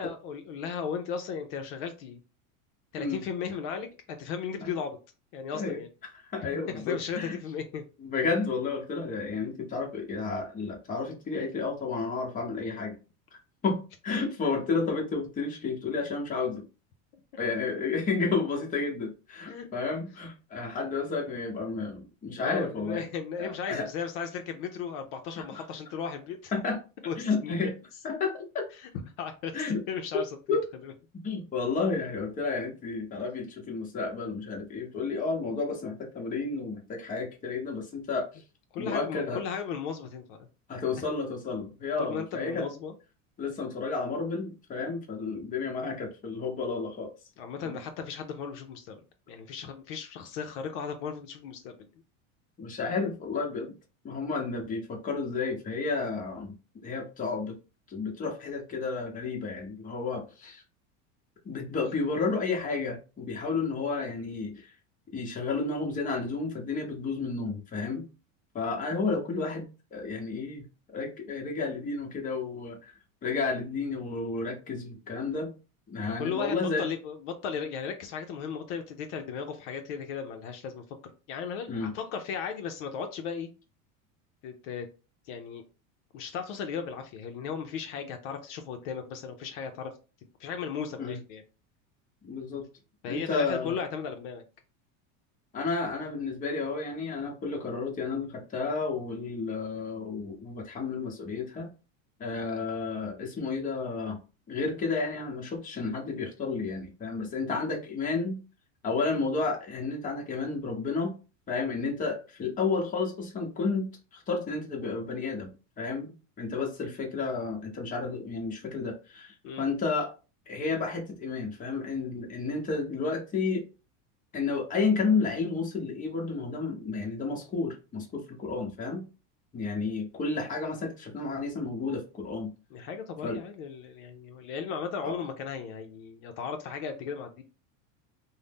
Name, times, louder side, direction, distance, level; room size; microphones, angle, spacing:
voice 1, 0.0-2.2 2.9-5.0 5.3-5.9 6.7-7.8 19.4-19.7 22.4-26.5 27.1-27.7 28.8-28.9 29.2-29.5 29.9-30.6 30.8-30.9 38.7-40.4 42.0-42.9 47.4-49.0 49.3-51.9 76.1-81.0 81.3-83.5 84.4-84.9 85.3-85.6 86.1-89.9 90.4-91.4 93.0-94.4 119.4-119.6 132.7-137.4, left 6 dB, 60° left, 0.5 m, -36 dB
voice 2, 6.3-7.4 8.0-13.0 13.6-16.7 17.4-23.0 23.4-23.9 25.5-25.6 26.5-26.8 27.2-27.7 28.0-28.6 29.5-29.8 30.5-30.6 31.2-38.4 38.8-39.4 40.7-42.7 43.4-47.1 47.7-47.8 52.6-53.7 54.0-56.5 56.8-57.6 57.9-60.6 61.4-64.7 65.1-68.1 68.5-70.7 70.9-72.9 73.2-75.5 75.9-76.9 81.7-81.9 91.0-91.2 92.2-92.6 93.1-93.7 95.5-101.7 102.2-104.2 104.5-108.4 108.8-111.1 111.5-115.5 115.8-120.1 120.5-123.6 124.3-129.0 129.5-132.5 133.2-133.4 135.0-135.1, left 4 dB, 20° left, 0.8 m, -31 dB
2.6 x 2.0 x 3.4 m
supercardioid pair, 135°, 40 cm